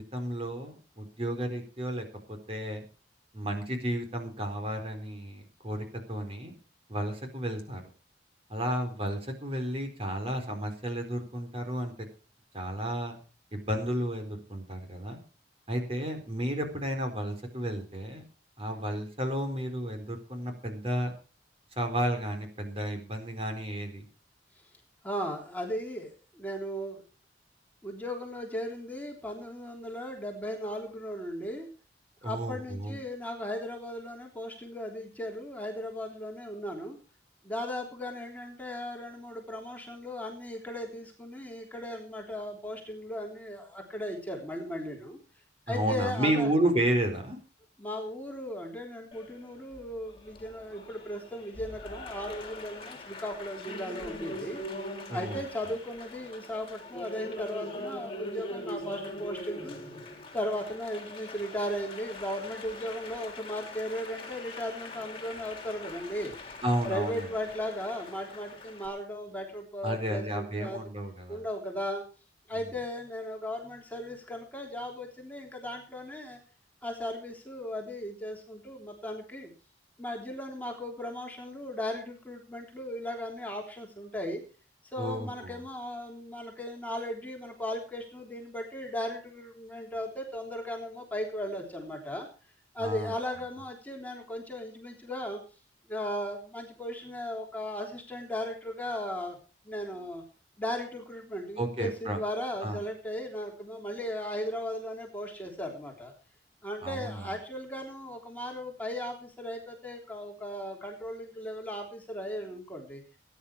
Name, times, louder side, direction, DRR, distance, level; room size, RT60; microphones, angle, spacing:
voice 1, 0.0-2.8 3.3-6.5 6.9-7.9 8.5-11.9 12.5-13.2 13.5-15.2 15.7-18.2 18.6-21.1 21.8-24.0 32.2-33.0 45.7-47.4 55.1-55.4 66.6-67.3 69.8-71.4 72.5-72.7 85.0-85.6 92.8-93.1 101.6-102.2 102.6-102.8 106.8-107.3, right 1 dB, 30° right, 5 dB, 4.2 m, -32 dB
voice 2, 25.0-27.0 27.8-31.7 32.2-37.0 37.4-45.2 45.7-46.5 47.8-54.6 55.1-59.8 60.3-66.5 66.8-70.8 71.3-72.0 72.5-76.4 76.8-79.5 80.0-84.4 84.9-92.3 92.7-95.4 95.9-99.4 99.6-100.2 100.6-106.1 106.6-113.0, left 1 dB, 10° left, 0 dB, 3.3 m, -37 dB
Applause, 49.1-68.9, left 1 dB, 30° left, 3.5 m, -42 dB
20.0 x 10.5 x 4.7 m, 0.37 s
head